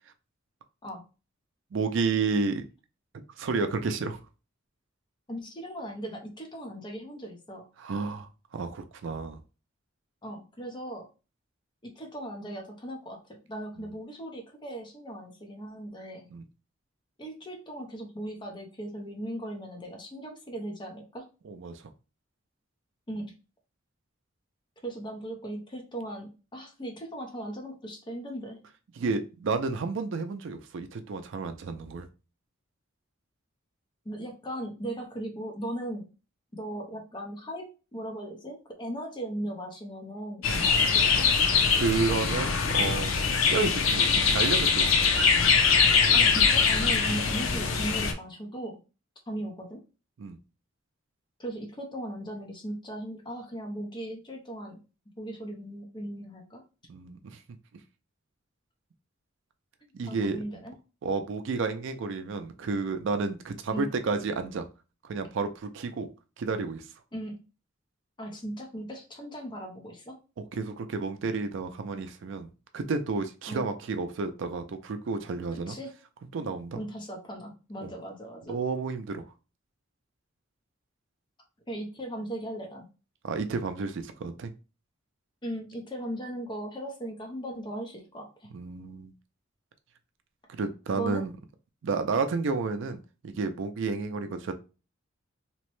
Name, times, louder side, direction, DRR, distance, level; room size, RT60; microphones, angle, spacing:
voice 1, 1.7-2.6 3.4-4.2 7.8-9.4 16.3-16.4 21.4-21.8 29.0-32.1 40.5-40.7 41.7-43.1 43.5-45.1 50.2-50.4 56.9-57.4 60.0-60.4 61.0-64.7 65.0-66.1 66.4-66.8 70.5-75.8 76.3-76.8 77.8-77.9 78.5-79.2 83.2-84.5 88.5-89.1 90.5-91.3 91.8-94.5, right 4 dB, 65° right, 9 dB, 0.4 m, -31 dB
voice 2, 5.3-7.6 10.2-11.1 11.8-16.3 17.2-21.2 23.1-23.3 24.8-28.6 34.0-36.0 36.5-37.6 37.9-41.3 46.1-48.8 49.3-49.8 51.4-54.8 55.2-56.6 60.1-60.7 63.7-63.9 67.1-67.4 68.2-70.1 73.5-73.6 75.5-75.9 76.8-78.6 81.7-82.8 85.4-88.5 90.9-91.2, right 1 dB, 25° left, 1 dB, 0.6 m, -38 dB
sound 1, 40.4-48.1, left 5 dB, 90° left, 0.5 m, -23 dB
2.9 x 2.1 x 3.0 m, 0.32 s
head